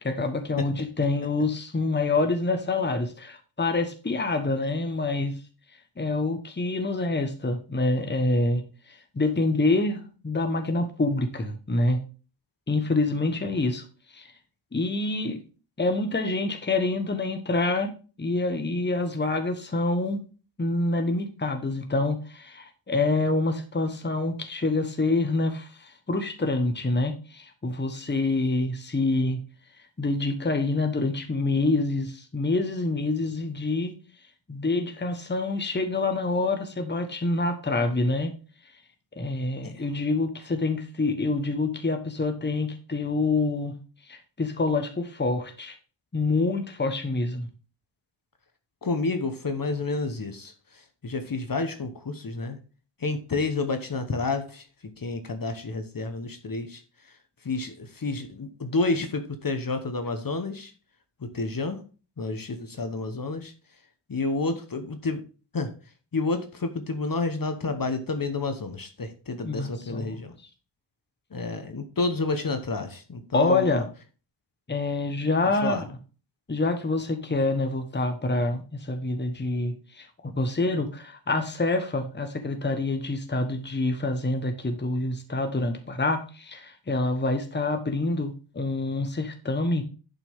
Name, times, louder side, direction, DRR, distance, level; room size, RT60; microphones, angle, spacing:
voice 1, 0.0-5.3 6.0-12.0 12.7-13.8 14.1-14.3 14.7-15.4 15.8-17.9 18.2-20.2 20.6-29.4 30.0-33.9 34.5-38.3 39.2-43.7 44.1-45.8 46.1-47.5 69.4-70.2 73.3-73.8 74.7-75.9 76.5-89.8, left 2 dB, 20° left, 6 dB, 1.2 m, -26 dB
voice 2, 48.8-52.6 53.0-54.6 55.0-56.8 57.4-60.7 61.3-61.8 62.2-63.5 64.1-65.2 65.5-65.7 66.1-70.3 71.3-73.8 75.6-75.8, left 3 dB, 45° left, 7 dB, 1.2 m, -30 dB
10.5 x 6.0 x 3.6 m, 0.35 s
wide cardioid pair, 140°, 48 cm